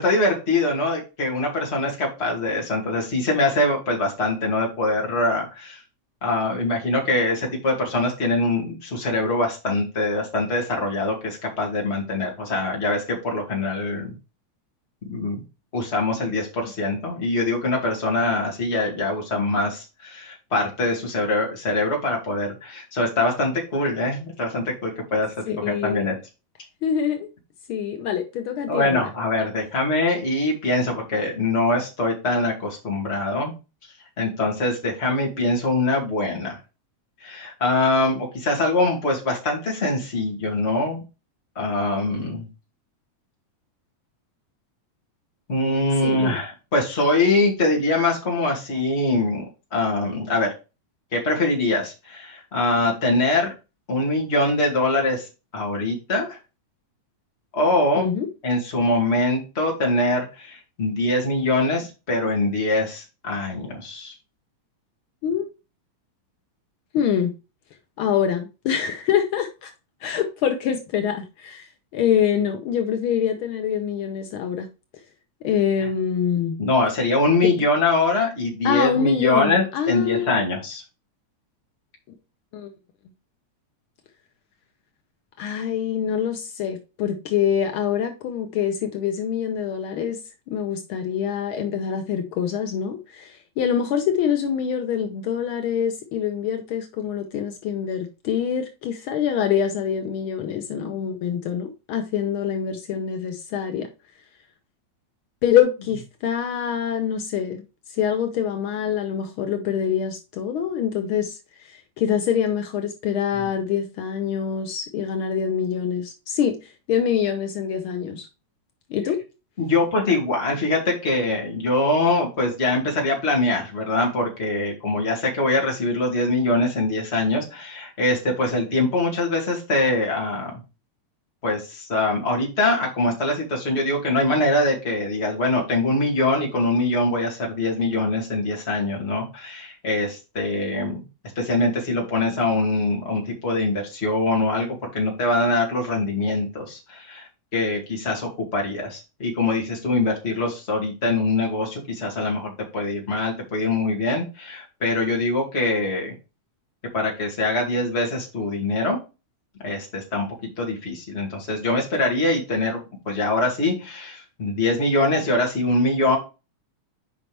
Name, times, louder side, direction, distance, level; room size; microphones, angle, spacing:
voice 1, 0.0-5.8 6.2-14.1 15.1-15.4 15.7-25.3 25.6-26.2 28.7-33.5 34.2-36.6 37.2-41.0 41.6-42.5 45.5-49.4 49.7-50.5 51.1-53.5 53.9-55.3 55.5-56.4 57.5-58.1 58.4-64.1 76.6-80.8 113.4-113.5 119.6-130.5 131.4-141.0 141.4-156.1 156.9-159.0 159.6-160.3 160.6-162.8 163.1-166.2, left 2 dB, 25° left, 2.1 m, -23 dB
voice 2, 25.5-26.1 26.8-27.3 27.7-29.1 46.0-46.4 58.0-58.3 65.2-65.5 66.9-67.3 68.0-69.7 70.0-74.7 75.4-76.6 77.4-77.5 78.6-80.4 82.5-82.7 85.4-90.2 90.5-103.9 105.4-107.6 107.9-118.3 118.9-119.2, left 8 dB, 85° left, 1.1 m, -25 dB
7.4 x 5.2 x 3.3 m
omnidirectional pair, 3.5 m